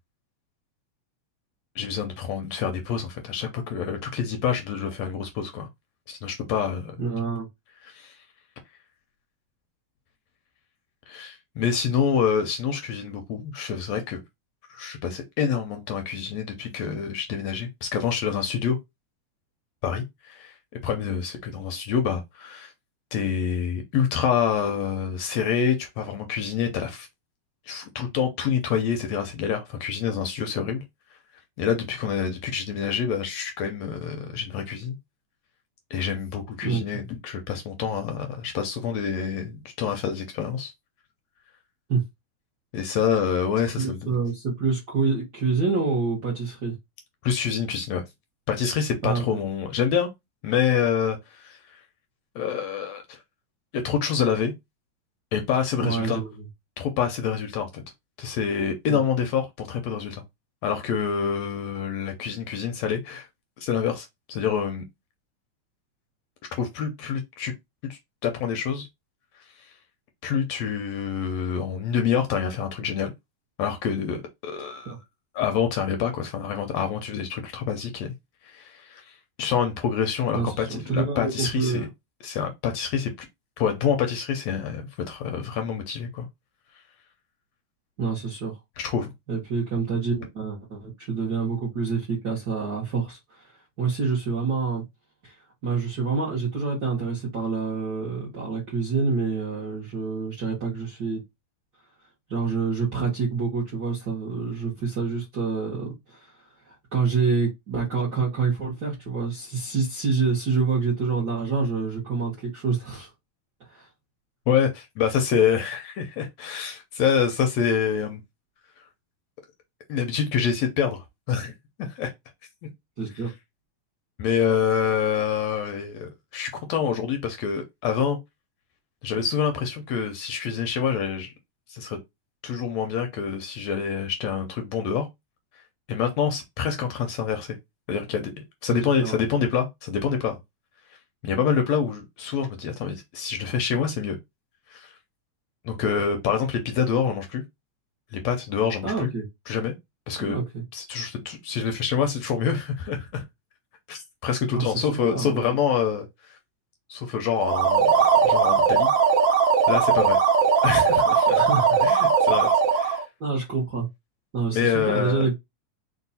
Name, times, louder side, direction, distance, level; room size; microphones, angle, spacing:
voice 1, 1.8-5.7 6.1-7.0 7.8-8.2 11.1-14.2 14.7-18.8 19.8-20.6 20.8-22.7 23.1-27.1 27.7-30.8 31.6-35.0 35.9-40.7 42.7-44.2 47.2-48.0 48.5-50.1 50.4-51.8 52.4-53.2 53.7-54.5 55.3-56.2 56.8-57.8 58.2-60.2 60.6-63.3 63.6-64.9 66.6-67.5 67.8-68.9 69.6-69.7 70.2-73.1 73.6-74.9 75.4-78.1 78.4-81.9 82.2-83.3 83.6-86.3 88.8-89.1 114.5-118.2 119.9-122.1 122.6-122.7 124.2-128.2 129.0-131.3 131.7-132.0 132.4-135.1 135.9-137.6 137.9-138.3 138.6-140.4 141.2-144.2 144.7-144.9 145.6-147.4 148.1-149.1 149.5-149.8 150.1-150.4 150.7-153.2 153.9-156.4 156.9-157.9 158.2-158.9 159.7-160.2 160.6-161.4 161.8-163.0 164.5-165.3, left 7 dB, 75° left, 1.7 m, -26 dB
voice 2, 7.0-7.5 36.6-36.8 41.9-42.0 43.8-46.7 49.0-49.4 55.8-56.4 58.9-59.0 74.8-75.0 80.3-81.9 88.0-88.6 89.3-94.8 95.2-95.4 95.6-101.2 102.3-106.3 106.7-113.1 113.7-113.9 123.0-123.3 138.8-139.2 148.8-149.2 150.2-150.6 154.5-155.4 161.3-161.8 163.2-163.9 164.3-165.4, right 5 dB, 55° right, 1.1 m, -27 dB
sound 1, 157.4-163.1, right 6 dB, 80° right, 1.0 m, -19 dB
4.6 x 2.3 x 4.0 m
omnidirectional pair, 3.4 m